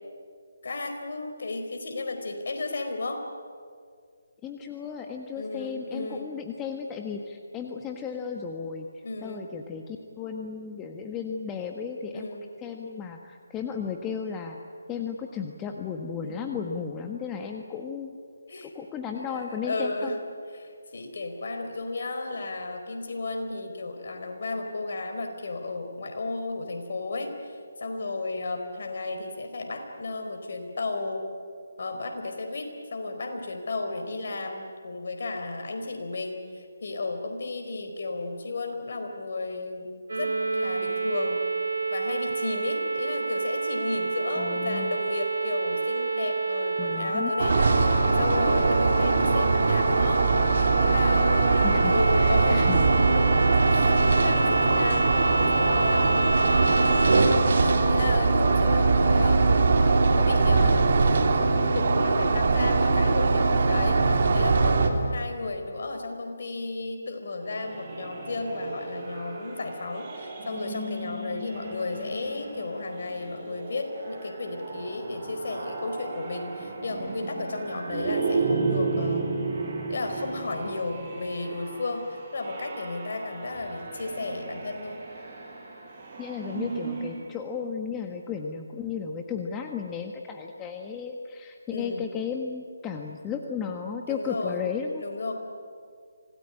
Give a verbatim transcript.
các cái cái chị nhân vật chính em chưa xem đúng không? Em chưa, em chưa Ừ, xem, em ừ, cũng định xem ấy tại vì em cũng xem trailer rồi, xong rồi kiểu ừ, thấy Kim Luôn kiểu diễn viên đẹp ấy thì em cũng định ừ, xem nhưng mà thấy mọi người kêu là xem nó cứ chậm chậm buồn buồn lắm, buồn ngủ lắm, thế là em cũng cũng cũng cứ đắn đo em có nên xem ừ. không. Chị kể qua nội dung nhá, là Kim Ji Won thì kiểu là đóng vai một cô gái mà kiểu ở ngoại ô của thành phố ấy, xong rồi um, hàng ngày thì sẽ phải bắt uh, một chuyến tàu, uh, bắt một cái xe buýt, xong rồi bắt một chuyến tàu để đi làm cùng với cả anh chị của mình. Thì ở công ty thì kiểu Ji Won cũng là một người rất là bình thường và hay bị chìm ý, ý là kiểu sẽ chìm nghỉm giữa một dàn đồng nghiệp kiểu xinh đẹp rồi quần áo các thứ này, xong rồi lại còn hay bị sếp bắt nạt nữa. Thế là thế là bị sếp bắt nạt, xong rồi um, thế là kiểu Ji Won mới um, mới bị um, tạo ra một cái hội nhóm đấy để có hai người nữa ở trong công ty tự mở ra một nhóm riêng mà gọi là nhóm giải phóng. Xong rồi trong cái nhóm đấy thì mọi người sẽ kiểu hàng ngày mọi người viết những cái quyển nhật ký để chia sẻ những cái câu chuyện của mình, nhưng mà một quy tắc ở trong nhóm đấy là sẽ không được uh, tức là không hỏi nhiều về đối phương, tức là một cách để người ta cảm giác là chia sẻ bản thân thôi. Nghĩa là giống như kiểu cái chỗ, nghĩa là cái quyển cũng như là cái thùng rác mình ném tất cả những cái những cái cái Ừ, cái cảm xúc nó tiêu đúng cực vào rồi, đấy đúng không? đúng rồi.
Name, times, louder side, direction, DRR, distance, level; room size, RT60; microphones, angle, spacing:
voice 1, 0.6-3.3 5.4-6.3 9.0-9.5 12.1-12.5 16.2-16.5 18.5-18.7 19.1-20.2 20.5-31.3 31.8-41.5 41.9-47.8 48.1-50.3 50.8-52.7 53.1-53.3 53.7-53.9 54.2-55.1 55.5-56.3 57.6-60.9 61.4-79.5 79.9-85.0 91.7-92.1 93.9-94.6 95.0-95.3, left 2 dB, 55° left, 4 dB, 4.5 m, -33 dB
voice 2, 4.4-8.9 9.2-12.3 12.6-14.6 14.9-18.2 18.7-20.1 44.4-45.0 46.8-47.3 51.6-51.9 52.2-52.8 86.2-95.0, left 6 dB, 15° left, 3 dB, 1.4 m, -34 dB
sound 1, 40.1-57.2, right 2 dB, 70° right, 6.3 m, -28 dB
sound 2, 47.4-64.9, right 3 dB, 55° right, 3.0 m, -21 dB
sound 3, 67.5-87.3, right 4 dB, 35° right, 5.8 m, -34 dB
26.0 x 18.5 x 9.9 m, 2.1 s
figure-of-eight pair, 150°, 0 cm